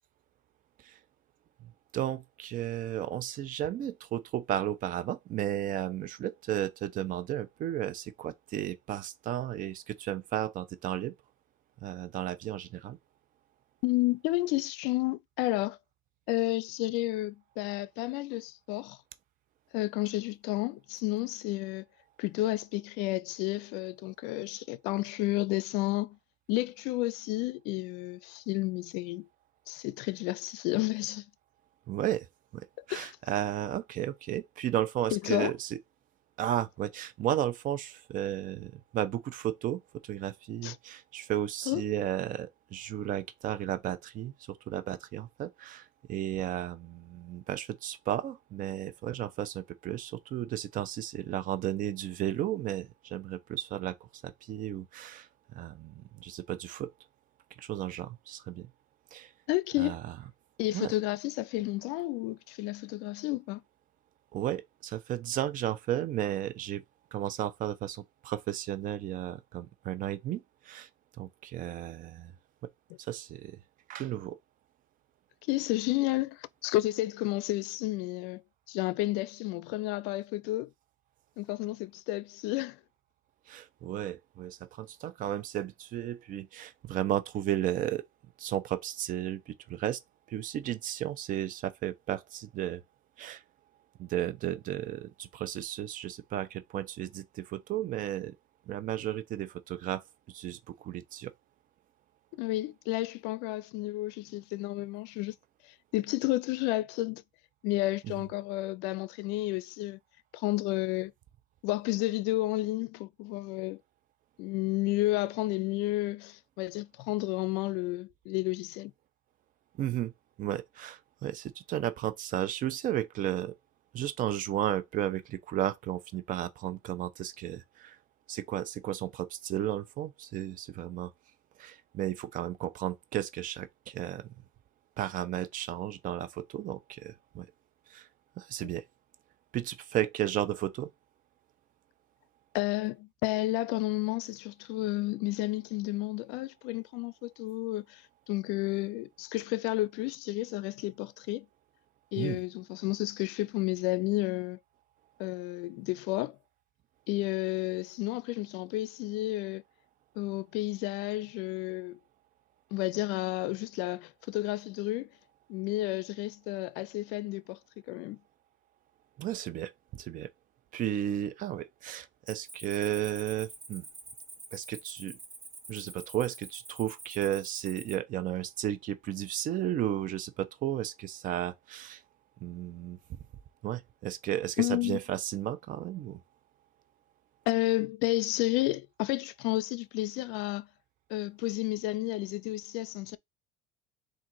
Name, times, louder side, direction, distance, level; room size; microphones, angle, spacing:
voice 1, 1.9-11.1 11.8-13.0 31.9-32.3 32.5-35.8 36.4-53.9 54.2-55.3 55.5-56.9 57.6-58.7 59.1-59.3 59.8-60.1 60.7-60.9 64.3-66.8 67.1-70.9 71.2-72.3 73.1-73.6 73.9-74.4 83.5-88.0 88.4-90.0 90.3-92.8 93.2-93.4 94.0-98.4 98.7-100.0 100.3-101.3 108.0-108.1 119.8-120.1 120.4-123.5 123.9-128.0 128.3-131.1 131.6-134.2 135.0-137.5 137.9-138.1 138.4-138.8 139.5-140.9 152.2-152.4 169.2-170.3 170.7-173.9 174.5-175.2 175.7-182.0 182.4-183.0 183.6-186.2, right 12 dB, 50° right, 0.7 m, -34 dB
voice 2, 13.8-15.8 16.3-19.0 19.7-21.8 22.2-26.2 26.5-29.3 29.7-31.3 32.9-33.2 35.1-35.5 40.6-40.8 41.7-41.8 59.5-60.0 60.6-63.6 75.5-78.4 78.7-80.7 81.4-82.8 102.3-105.4 105.9-107.2 107.6-110.0 110.3-111.1 111.6-113.8 114.4-118.9 142.5-148.0 148.3-151.5 152.1-154.6 155.2-156.4 157.1-159.6 160.2-162.0 162.7-165.1 165.5-167.6 167.9-168.2 184.6-185.0 187.5-190.7 191.1-193.2, left 18 dB, 75° left, 0.5 m, -31 dB
Cricket, 172.3-178.0, right 3 dB, 25° right, 1.5 m, -47 dB
3.8 x 2.6 x 4.5 m
supercardioid pair, 105°, 17 cm